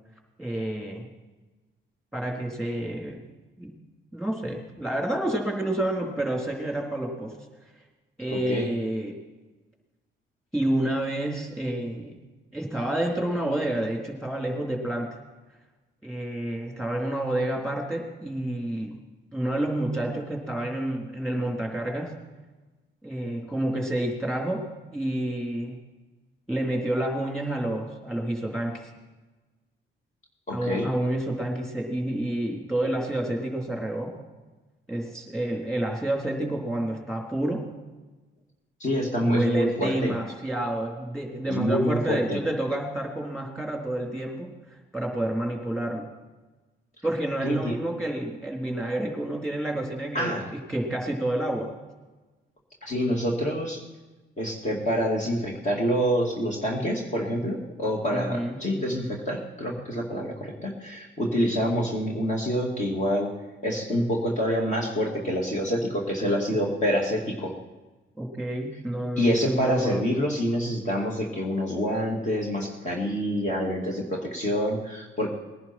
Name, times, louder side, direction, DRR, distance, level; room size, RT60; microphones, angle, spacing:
voice 1, 0.4-1.1 2.1-3.2 3.6-3.8 4.1-7.3 8.2-9.2 10.5-12.1 12.5-15.2 16.0-19.0 19.3-22.1 23.0-24.6 24.9-25.8 26.5-28.9 30.5-34.1 34.9-37.7 39.2-46.1 47.0-51.7 58.1-58.6 68.2-70.0, right 1 dB, ahead, 0 dB, 3.6 m, -29 dB
voice 2, 8.3-8.7 30.5-30.9 38.8-40.2 41.5-42.4 47.4-47.7 50.1-50.5 52.8-53.8 54.4-63.3 63.6-67.6 69.2-75.3, equal, 35° left, -1 dB, 2.3 m, -27 dB
20.0 x 11.0 x 4.5 m, 1.2 s
cardioid pair, 90°, 20 cm